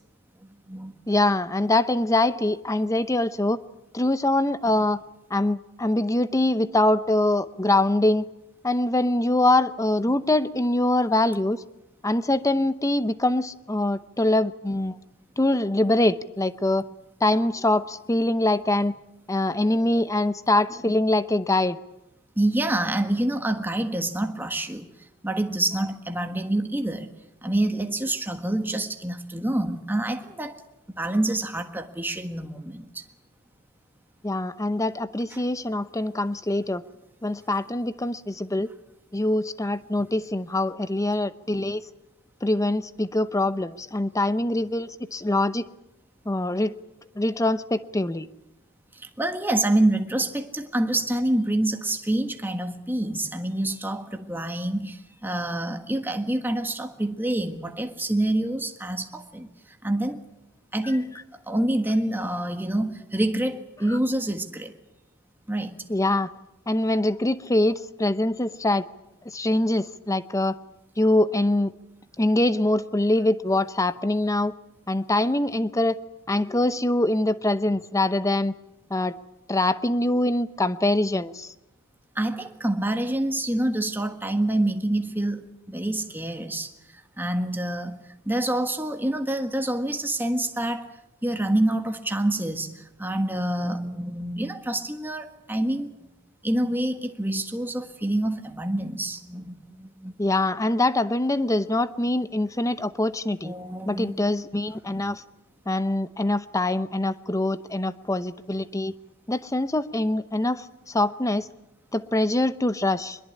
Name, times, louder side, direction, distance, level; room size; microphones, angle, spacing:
voice 1, 1.1-3.6 3.9-5.0 5.3-8.2 8.6-11.6 12.0-15.0 15.4-16.8 17.2-19.0 19.3-21.8 34.2-36.8 37.2-38.7 39.1-41.8 42.4-45.6 46.3-46.7 47.2-48.3 65.9-66.3 66.7-68.9 69.2-70.6 71.0-71.7 72.2-74.6 74.9-76.0 76.3-78.5 78.9-79.1 79.5-81.5 100.2-103.5 103.9-105.2 105.7-108.9 109.3-111.5 111.9-113.2, left 1 dB, 15° left, 0.8 m, -24 dB
voice 2, 22.4-24.9 25.2-27.1 27.4-30.6 30.9-33.0 35.3-35.4 48.9-59.5 59.8-60.2 60.7-61.1 61.5-64.7 65.5-65.8 82.1-88.0 88.2-90.9 91.2-95.9 96.4-100.1 103.4-104.2, right 1 dB, 10° right, 1.6 m, -27 dB
23.0 x 21.0 x 8.5 m
head